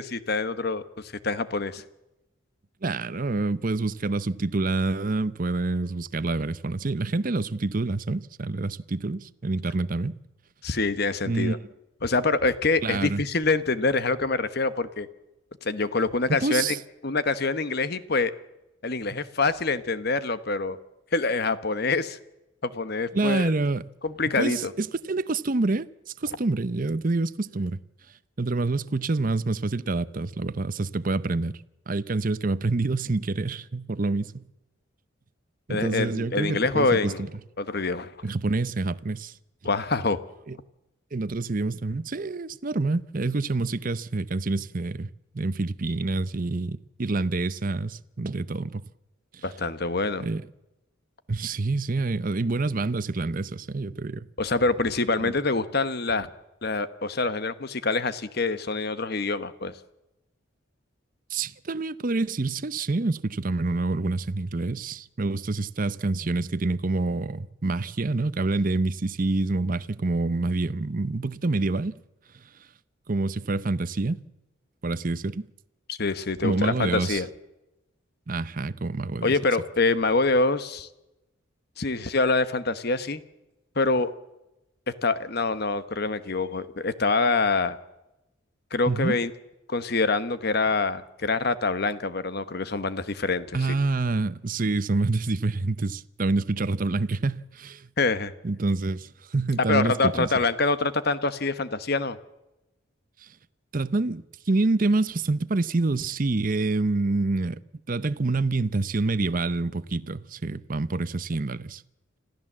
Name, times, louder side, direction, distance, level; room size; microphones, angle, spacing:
voice 1, 0.0-1.8 10.6-11.6 12.0-15.1 15.6-16.8 17.0-18.3 18.8-20.8 21.1-22.2 22.6-23.5 24.0-24.7 35.7-37.3 37.6-38.1 39.6-40.2 49.4-50.2 54.4-56.3 56.6-59.7 75.9-77.3 79.2-80.9 81.8-83.2 83.8-84.1 85.0-87.8 88.7-89.3 89.7-93.6 98.0-98.3 99.7-102.2, left 3 dB, 50° left, 1.1 m, -25 dB
voice 2, 2.8-10.2 11.3-11.6 12.8-13.2 16.4-16.8 19.1-19.2 23.1-23.9 24.3-25.9 26.2-27.8 28.4-31.6 31.9-34.5 35.7-37.3 38.2-39.3 40.5-40.6 41.1-45.1 45.3-48.8 49.3-49.4 50.2-50.5 51.3-54.3 55.2-55.3 61.3-72.0 73.1-74.2 74.8-75.5 76.4-77.2 78.3-79.4 88.9-89.2 93.5-97.9 98.4-100.3 103.2-103.3 103.7-107.6 107.9-111.8, right 3 dB, 40° right, 0.7 m, -27 dB
26.5 x 15.0 x 7.4 m
head